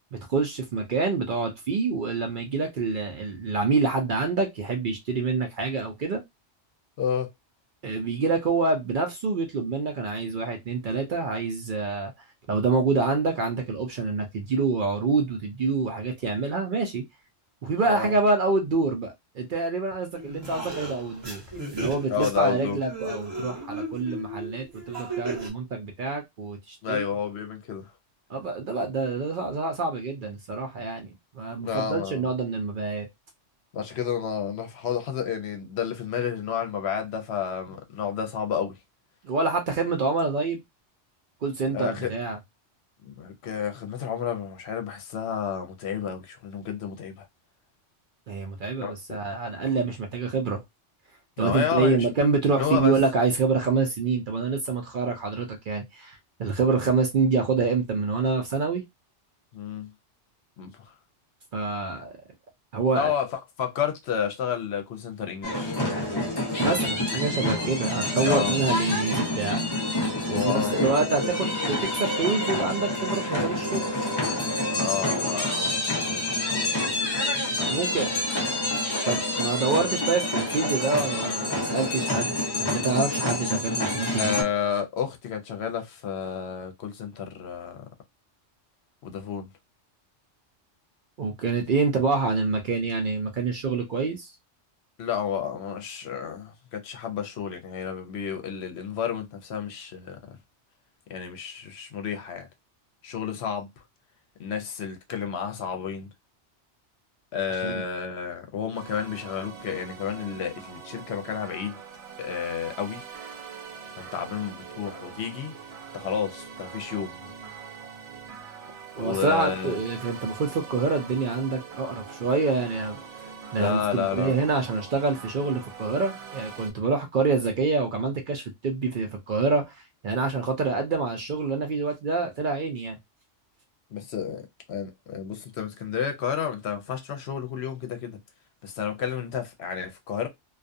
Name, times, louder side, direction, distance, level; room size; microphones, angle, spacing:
voice 1, 0.1-6.2 7.8-12.1 12.5-17.0 17.6-21.4 21.7-27.1 28.3-33.1 39.2-40.6 41.4-42.4 48.3-50.6 51.4-58.8 61.5-62.2 62.7-63.1 66.6-69.6 70.3-73.9 77.7-78.1 79.0-84.3 91.2-94.3 107.6-107.8 119.0-123.3 123.5-133.0, right 4 dB, 55° right, 0.6 m, -26 dB
voice 2, 7.0-7.3 17.8-18.1 22.1-22.8 26.8-27.9 31.5-32.3 33.7-38.7 41.7-42.1 43.0-47.3 48.8-49.2 51.4-52.1 52.6-52.9 59.5-59.9 60.6-60.8 62.9-66.3 68.2-68.6 70.3-70.8 74.7-76.9 77.5-78.7 84.1-87.9 89.0-89.5 95.0-100.2 101.1-102.5 103.0-103.7 104.4-106.1 107.3-111.8 112.2-113.0 113.9-115.5 115.9-117.3 119.0-119.8 123.5-124.4 133.9-138.2 138.6-140.3, left 8 dB, 70° left, 0.8 m, -31 dB
sound 1, 20.1-25.5, right 2 dB, 25° right, 0.8 m, -35 dB
sound 2, 65.4-84.4, left 1 dB, 25° left, 0.7 m, -27 dB
sound 3, 108.7-126.7, right 6 dB, 75° right, 1.0 m, -43 dB
2.4 x 2.3 x 2.5 m
omnidirectional pair, 1.2 m